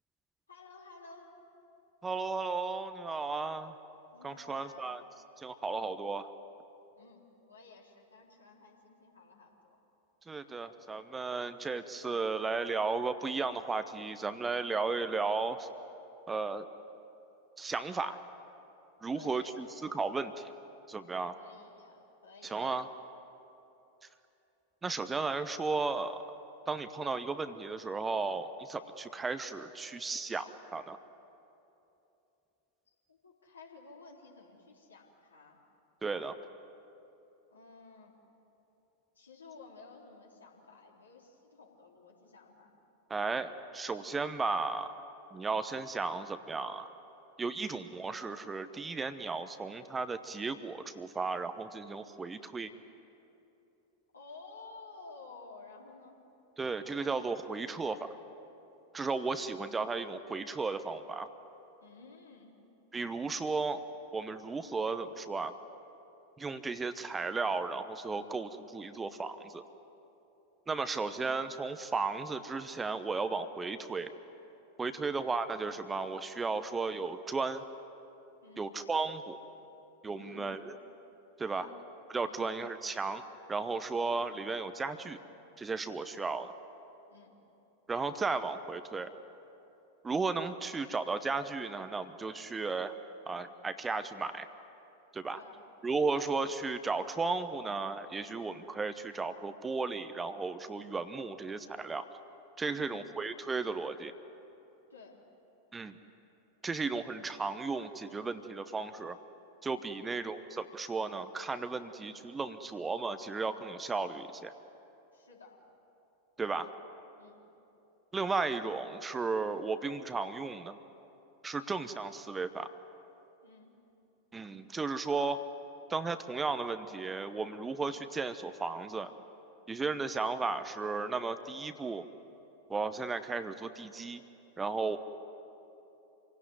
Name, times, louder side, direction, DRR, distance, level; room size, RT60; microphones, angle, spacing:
voice 1, 0.5-1.3 4.1-5.0 7.0-9.8 19.1-19.8 21.4-22.7 32.9-35.6 37.5-38.2 39.2-42.8 47.5-47.8 54.1-56.2 59.3-59.6 61.8-62.6 70.9-71.6 74.8-75.5 78.4-78.7 80.2-80.5 81.4-81.8 82.2-82.5 84.0-84.1 87.1-87.3 95.3-95.6 96.1-96.3 102.7-103.0 104.9-105.2 109.9-110.2 115.1-115.6 117.2-117.4 123.4-123.8, left 3 dB, 75° left, -2 dB, 3.9 m, -54 dB
voice 2, 2.0-3.7 4.2-5.0 5.4-6.3 10.3-15.7 16.3-16.7 17.6-18.2 19.0-19.7 19.9-20.5 20.9-21.4 22.4-22.9 24.8-26.2 26.7-31.0 36.0-36.4 43.1-45.0 45.3-46.9 47.4-52.7 56.6-58.1 58.9-61.3 62.9-63.8 64.1-65.5 66.4-69.6 70.7-74.1 74.8-77.6 78.6-79.4 80.0-80.7 81.4-81.7 82.1-83.2 83.5-85.2 85.6-86.5 87.9-89.1 90.0-93.0 93.3-94.5 95.1-95.4 95.8-102.0 102.6-104.1 105.7-106.0 106.6-109.2 109.6-114.5 116.4-116.7 118.1-120.8 121.4-122.7 124.3-125.4 125.9-129.1 129.7-132.1 132.7-134.2 134.6-135.0, right 4 dB, 15° right, 10 dB, 0.9 m, -34 dB
27.0 x 17.5 x 9.5 m, 2.9 s
figure-of-eight pair, 90°, 0 cm